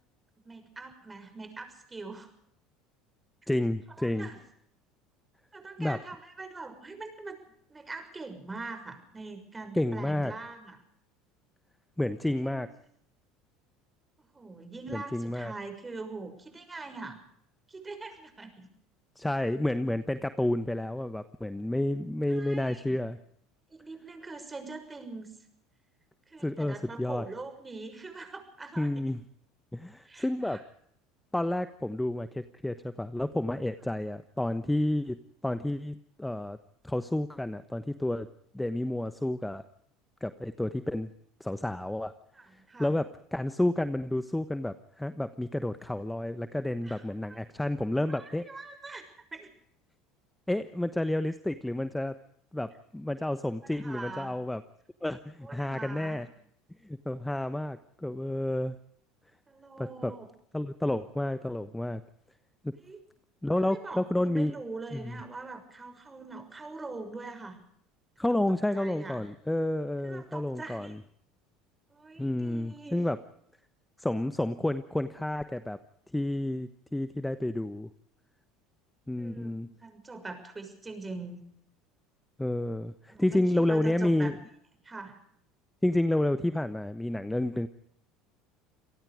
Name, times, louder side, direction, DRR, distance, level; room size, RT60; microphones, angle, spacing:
voice 1, 0.4-2.3 4.0-4.4 5.5-7.4 7.7-10.8 12.3-12.6 14.3-17.2 17.7-18.7 22.3-23.0 23.7-25.4 26.3-29.0 30.0-30.6 42.3-43.0 46.8-47.4 48.1-49.5 53.6-54.4 55.4-56.2 59.5-60.3 62.7-63.0 63.6-67.6 68.2-69.3 70.0-70.9 71.9-73.0 79.2-81.4 83.1-84.3 84.8-85.2, right 3 dB, 20° right, 8 dB, 6.3 m, -43 dB
voice 2, 3.5-4.3 5.8-6.0 9.7-10.3 12.0-12.7 14.9-15.5 19.2-23.2 26.4-27.2 28.8-29.2 29.7-30.6 31.3-35.2 35.4-36.6 36.8-38.3 38.5-39.6 40.2-41.1 41.4-42.1 42.5-48.4 50.5-52.1 52.5-54.6 55.0-56.3 56.8-58.8 59.8-60.1 60.5-62.0 62.6-62.7 63.4-64.6 64.9-65.2 68.2-71.0 72.2-73.2 74.0-75.8 76.1-77.9 79.1-79.7 82.4-84.3 85.8-87.7, left 1 dB, 5° left, 12 dB, 1.1 m, -30 dB
28.0 x 18.5 x 5.0 m, 0.68 s
hypercardioid pair, 85°, 0 cm